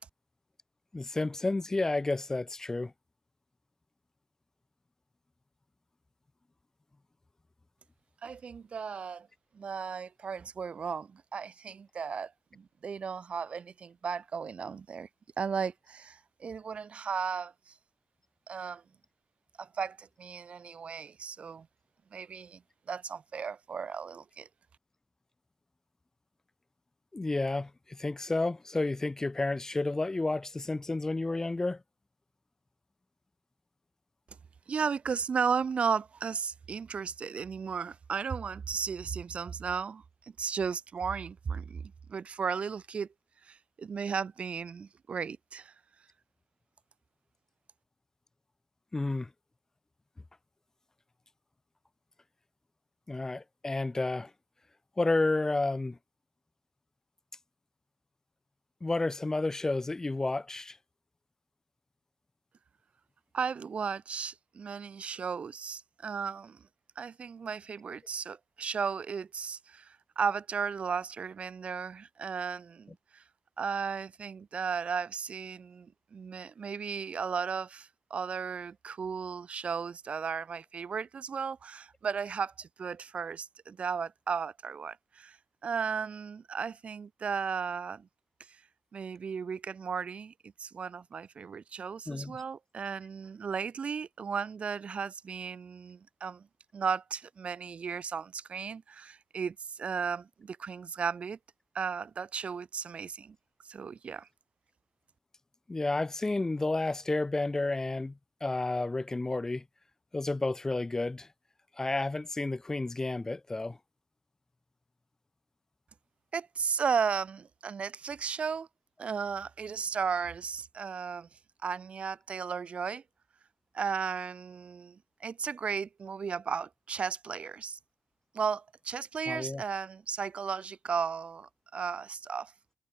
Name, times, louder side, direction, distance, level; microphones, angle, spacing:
voice 1, 0.9-2.9 27.1-31.8 48.9-49.3 53.1-54.3 55.0-56.0 58.8-60.8 92.1-92.4 105.7-109.6 110.1-111.3 111.8-113.8 129.3-129.6, left 2 dB, 20° left, 0.6 m, -31 dB
voice 2, 8.2-9.3 9.5-15.1 15.4-17.8 18.5-18.8 19.6-21.7 22.1-22.6 22.9-24.5 34.7-43.1 43.4-45.7 63.3-66.6 67.0-73.2 73.6-88.1 88.4-88.6 88.9-96.5 96.7-101.4 101.7-103.4 103.6-104.3 116.3-118.7 119.0-123.0 123.7-127.8 128.3-132.5, right 6 dB, 55° right, 4.2 m, -35 dB
cardioid pair, 85°, 3 cm